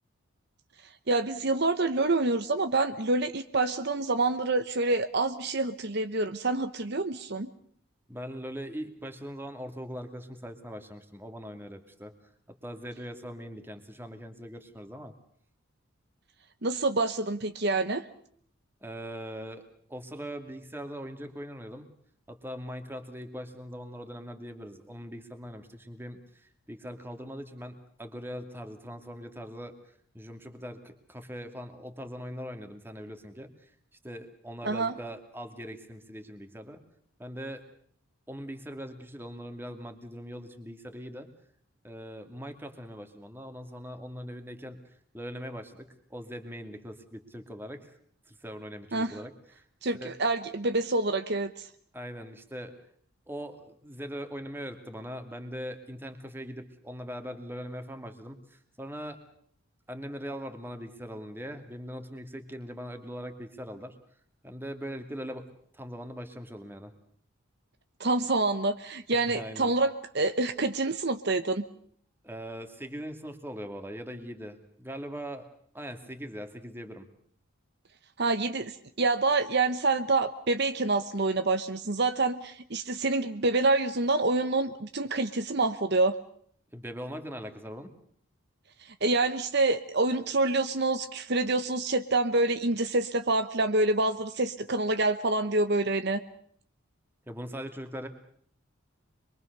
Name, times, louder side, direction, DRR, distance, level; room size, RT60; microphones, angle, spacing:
voice 1, 1.1-7.5 16.6-18.0 34.6-34.9 48.9-49.2 49.8-51.7 68.0-71.6 78.2-86.1 88.8-96.2, right 2 dB, 50° right, 9 dB, 1.1 m, -27 dB
voice 2, 8.1-12.1 12.6-15.1 18.8-21.9 22.3-29.7 30.1-33.5 34.0-36.8 37.2-37.7 38.3-41.3 41.8-44.8 45.1-47.9 48.3-49.6 49.9-50.1 51.9-52.7 53.3-59.2 59.9-64.0 64.4-65.5 65.7-66.9 69.3-69.7 72.2-75.5 75.7-77.1 86.7-87.9 97.3-98.1, equal, 10° right, 6 dB, 2.5 m, -41 dB
25.5 x 23.5 x 6.8 m, 0.62 s
head